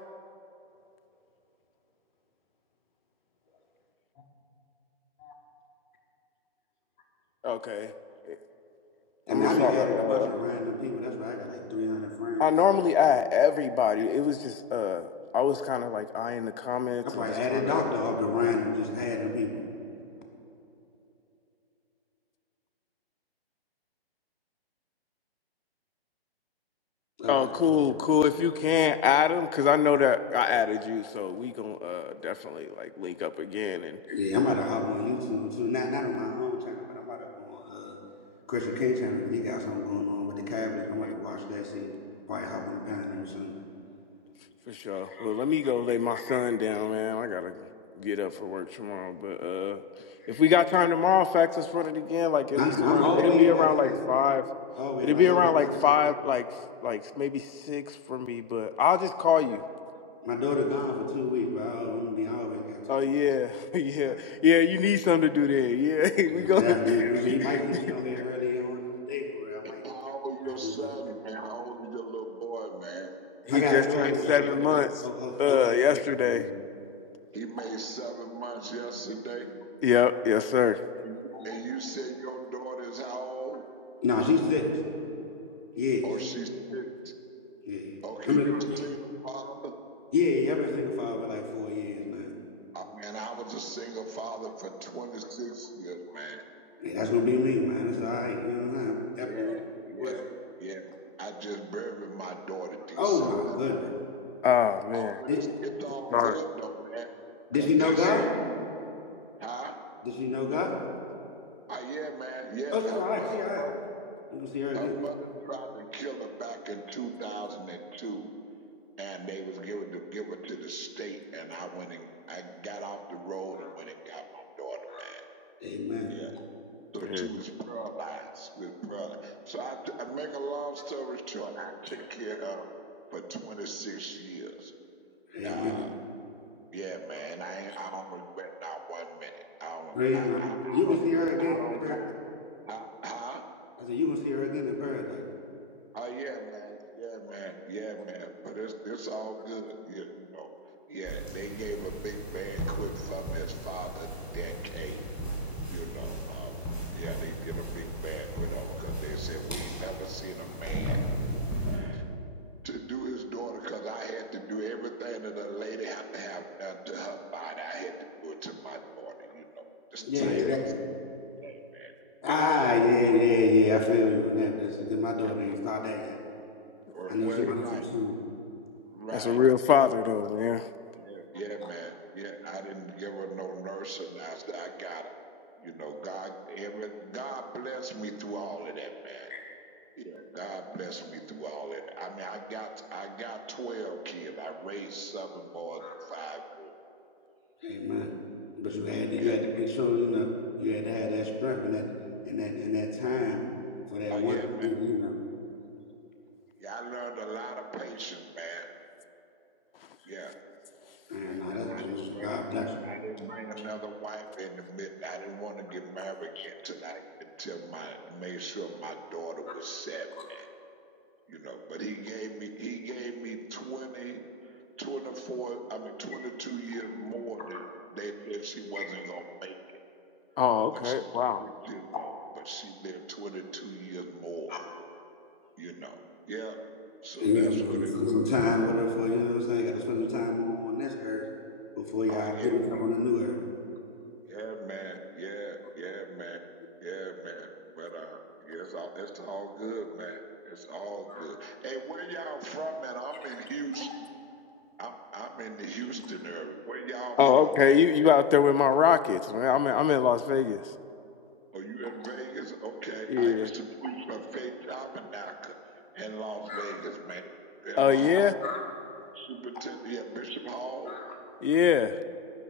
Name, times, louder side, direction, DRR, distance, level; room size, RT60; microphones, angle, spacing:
voice 1, 7.4-7.9 8.2-8.4 9.3-10.3 12.4-17.9 27.3-34.0 44.7-47.6 48.0-49.8 50.3-54.5 55.0-56.5 56.8-59.6 62.9-66.7 67.0-67.1 67.4-67.6 73.5-74.9 75.4-76.5 79.8-80.8 104.4-105.2 106.1-106.4 127.0-127.3 170.2-170.5 177.4-177.5 179.1-180.7 216.4-216.5 230.4-231.4 257.2-260.6 263.1-263.5 267.8-268.3 271.4-272.0, left 8 dB, 65° left, 11 dB, 0.4 m, -25 dB
voice 2, 9.3-12.6 17.0-19.6 27.2-27.8 34.1-38.0 38.5-41.9 42.3-43.5 44.9-45.3 45.6-45.7 46.2-46.4 50.2-50.4 52.5-54.0 54.8-55.8 60.2-63.1 64.0-64.2 66.3-69.8 70.4-70.9 73.5-74.6 75.0-75.6 75.9-76.5 81.3-81.6 84.0-84.7 85.8-86.0 87.7-88.0 88.3-88.8 90.1-92.3 96.8-99.6 100.0-100.1 103.0-103.9 105.3-105.4 106.2-106.3 107.5-108.3 110.0-110.7 112.7-113.6 114.3-114.9 123.6-123.7 124.9-125.0 125.6-126.1 135.3-135.8 139.9-140.4 140.7-142.0 143.8-145.2 170.1-170.9 172.2-176.2 177.1-178.1 181.6-181.7 189.3-189.5 195.8-195.9 197.6-198.1 198.6-200.3 200.6-201.9 202.3-203.4 203.9-205.1 211.1-212.7 213.3-213.5 228.8-228.9 231.9-232.0 234.5-234.6 237.2-241.3 241.8-243.4 251.1-251.3 253.2-253.4 253.8-253.9 255.9-256.0 266.5-266.6 268.4-268.6 270.9-271.1, left 4 dB, 15° left, -8 dB, 0.5 m, -28 dB
voice 3, 69.8-73.1 77.3-79.5 81.0-83.6 86.0-87.1 88.0-89.7 92.7-96.4 99.2-100.2 100.6-103.6 104.9-107.1 107.5-108.7 109.4-109.8 111.7-113.7 114.7-118.3 119.0-125.2 126.1-126.3 126.9-132.6 133.1-134.7 135.4-135.9 136.7-139.3 139.6-141.0 141.4-142.1 142.7-143.4 145.9-150.5 150.9-155.0 155.7-156.5 156.9-161.0 161.6-162.1 162.6-167.9 168.2-170.6 171.4-171.9 172.7-172.9 175.2-175.3 176.9-177.8 178.9-179.4 180.9-185.1 185.6-189.3 190.0-196.8 199.2-199.3 204.1-204.7 206.6-208.7 210.0-210.3 211.2-212.3 212.8-220.5 221.3-227.7 227.9-229.8 230.7-231.1 231.4-234.5 235.6-236.0 236.3-236.6 237.0-237.9 242.1-242.8 244.3-246.4 246.8-253.9 254.8-257.8 261.5-267.2 267.6-268.5 269.1-271.0, right 3 dB, 65° right, 6 dB, 1.2 m, -39 dB
sound 1, 151.0-161.8, right 1 dB, 5° right, 1.8 m, -35 dB
11.5 x 5.7 x 8.7 m, 3.0 s
figure-of-eight pair, 140°, 31 cm